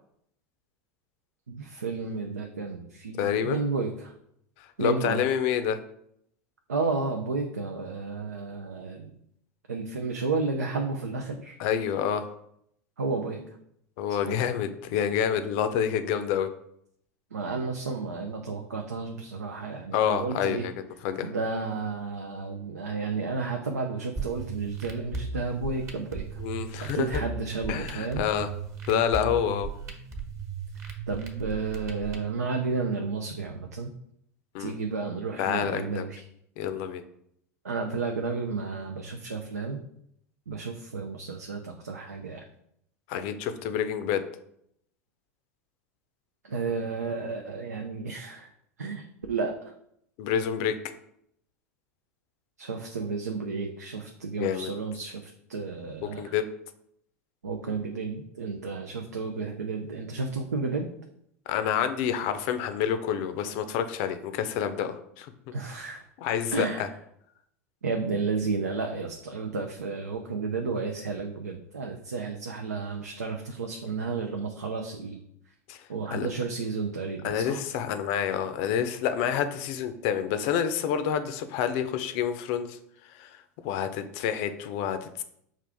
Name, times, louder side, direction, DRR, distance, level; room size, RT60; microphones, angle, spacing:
voice 1, 1.5-4.1 4.8-5.2 6.7-9.1 9.7-11.6 13.0-13.4 14.2-14.4 17.3-20.7 21.2-26.4 26.9-28.2 31.1-33.9 34.6-36.2 37.6-39.8 40.5-42.4 46.4-48.5 48.8-49.7 52.6-56.3 57.4-60.9 65.5-66.0 66.5-66.9 67.8-75.2 75.9-77.6, right 4 dB, 85° right, 3 dB, 0.4 m, -32 dB
voice 2, 3.2-3.6 4.6-5.8 11.6-12.2 14.0-16.5 19.9-20.7 21.0-21.3 26.4-27.2 27.7-28.5 28.9-29.7 34.5-34.7 35.4-36.0 36.6-37.0 43.1-44.2 50.2-50.7 54.4-54.7 56.0-56.5 61.5-65.5 66.2-66.9 75.7-75.8 76.1-76.3 77.2-82.8 83.1-83.4 83.6-85.2, left 8 dB, 55° left, 9 dB, 0.5 m, -28 dB
sound 1, 24.2-32.2, right 5 dB, 30° right, 1.1 m, -36 dB
5.3 x 2.5 x 3.4 m, 0.72 s
hypercardioid pair, 80°, 8 cm